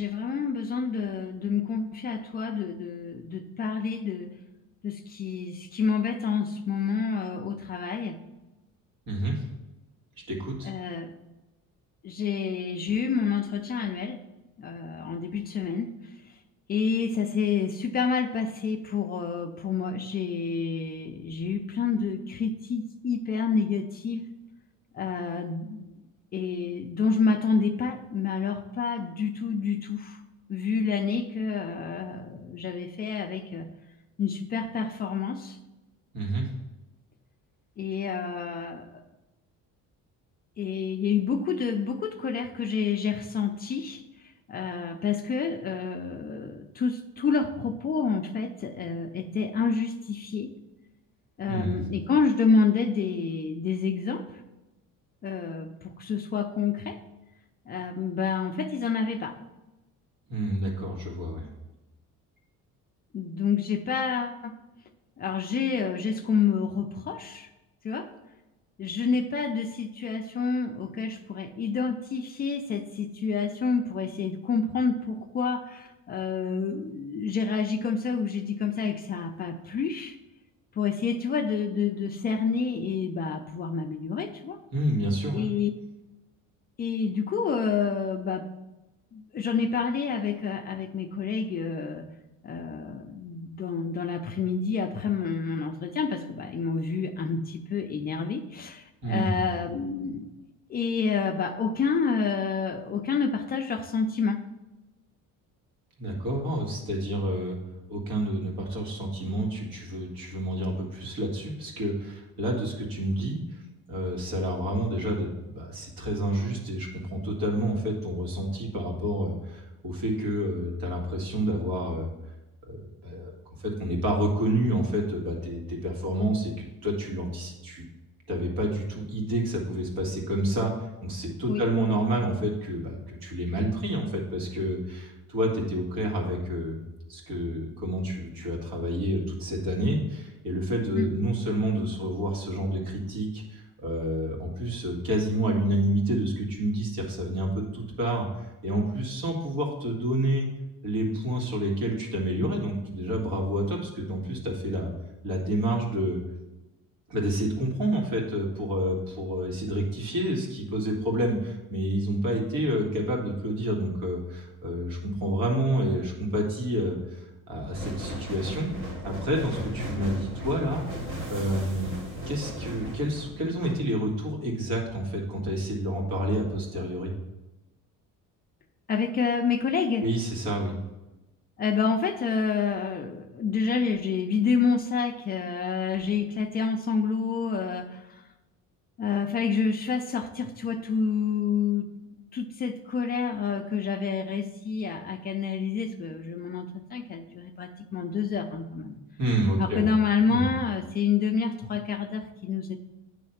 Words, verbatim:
J'ai vraiment besoin de de me confier à toi, de de de te parler de de ce qui ce qui m'embête en ce moment, heu, au travail. Mmh mh. Je t'écoute. Heu, j'ai j'ai eu mon entretien annuel, heu, en début de semaine et ça s'est super mal passé pour, heu, pour moi. J'ai j'ai eu plein de critiques hyper négatives, heu, et dont je m'attendais pas, mais alors pas du tout, du tout, vu l'année que, heu, j'avais fait avec, heu, une super performance Mmh mh. et heu et il y a eu beaucoup de beaucoup de colère que j'ai j'ai ressentie, heu, parce que, heu, tous tous leurs propos en fait, heu, étaient injustifiés. Hem Mmh. et quand je demandais des des exemples, heu, pour que ce soit concret, heu, ben, en fait, ils en avaient pas. Mmh, d'accord, je vois, ouais. Donc j'ai pas alors j'ai, heu, j'ai ce qu'on me reproche, tu vois? Je n'ai pas de situation auquel je pourrais identifier cette situation pour essayer de comprendre pourquoi, heu, j'ai réagi comme ça ou j'ai dit comme ça et que ça a pas plu. Pour essayer, tu vois, de de de cerner et bah, pouvoir m'améliorer, tu vois? Mmh, bien sûr, ouais. Et et du coup, heu, bah, j'en ai parlé avec, heu, avec mes collègues, heu heu, dans dans l'après-midi après mon mon entretien parce que, bah, ils m'ont vue un petit peu énervée. Mmh. Hem et heu, bah, aucun, heu, aucun ne partage leurs sentiments. D'accord, c'est-à-dire, heu, aucun ne ne partage ce sentiment. Tu tu veux tu veux m'en dire un peu plus là-dessus? Parce que là, de ce que tu me dis, heu, ça a l'air vraiment déjà d'être bah, c'est très injuste et je comprends totalement, en fait, ton ressenti par rapport, heu, au fait que, heu, tu as l'impression d'avoir, heu heu, bah, qu'en fait, qu'on n'ait pas reconnu, en fait, heu, bah, tes tes performances et que toi, tu l'antici tu tu pas du tout idée que ça pouvait se passer comme ça. Donc c'est Oui, totalement normal, en fait, que, bah, que tu l'aies mal pris, en fait, parce que toi, tu étais au clair avec, heu, ce que comment tu tu as travaillé, heu, toute cette année et le fait de mmh, non seulement de se revoir ce genre de critiques, heu, en plus, heu, quasiment à l'unanimité de ce que tu me dis, c'est-à-dire que ça venait un peu de toutes parts et en plus sans pouvoir te donner les points sur lesquels tu t'améliorais. Donc déjà bravo à toi parce que tu en plus tu as fait la la démarche de, bah, d'essayer de comprendre en fait, heu, pour, heu, pour, heu, essayer de rectifier ce qui posait problème. Mais ils ont pas été, heu, capables de te le dire donc heu heu, je comprends vraiment et je compatis, heu, à à cette situation. Après dans ce que tu m'as dit toi là, hem, qu'est-ce que quels sont quels ont été les retours exacts en fait quand tu as essayé de leur en parler a posteriori? avec, heu, mes collègues? Oui, c'est ça, oui. Et ben, en fait, heu, déjà j'ai j'ai vidé mon sac, heu, j'ai éclaté en sanglots, heu heu, fallait que je je fasse sortir, tu vois, tout toute cette colère, heu, que j'avais réussi à à canaliser parce que je mon entretien qui a duré pratiquement deux heures, hein, quand même. Mmh, OK, Alors que ouais. Mmh. normalement, heu, c'est une demi heure, trois quarts d'heure qui nous est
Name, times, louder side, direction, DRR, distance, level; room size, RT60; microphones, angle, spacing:
voice 1, 0.0-4.3 4.8-8.2 10.6-11.1 12.0-14.2 14.6-15.9 16.7-24.3 24.9-25.9 26.3-30.2 30.5-33.7 34.2-35.6 37.8-39.0 40.6-44.0 44.5-50.5 51.4-54.2 55.2-57.0 57.7-59.4 63.1-64.5 65.2-67.5 67.8-68.1 68.8-80.2 80.8-84.6 85.3-85.7 86.8-88.5 89.1-92.0 92.4-100.3 100.7-104.4 131.5-131.6 140.9-141.1 178.9-180.1 181.6-188.2 189.0-196.7 196.9-199.0 199.6-202.8, left 5 dB, 30° left, 6 dB, 0.4 m, -28 dB
voice 2, 9.1-9.4 10.3-10.7 36.1-36.5 51.5-51.8 60.3-61.5 84.7-85.5 99.0-99.4 106.0-107.6 107.9-113.4 113.9-122.1 122.7-123.3 123.8-127.8 128.3-130.7 131.0-136.8 137.1-148.3 148.6-150.5 150.8-154.9 155.2-156.2 157.1-168.7 169.0-170.9 171.3-172.0 172.3-177.1 180.0-180.8 199.2-199.9 200.3-200.5, right 1 dB, 80° right, -1 dB, 2.0 m, -29 dB
sound 1, 167.7-173.7, equal, 35° right, 1.2 m, -36 dB
9.2 x 3.2 x 5.6 m, 1.0 s
cardioid pair, 170°, 35 cm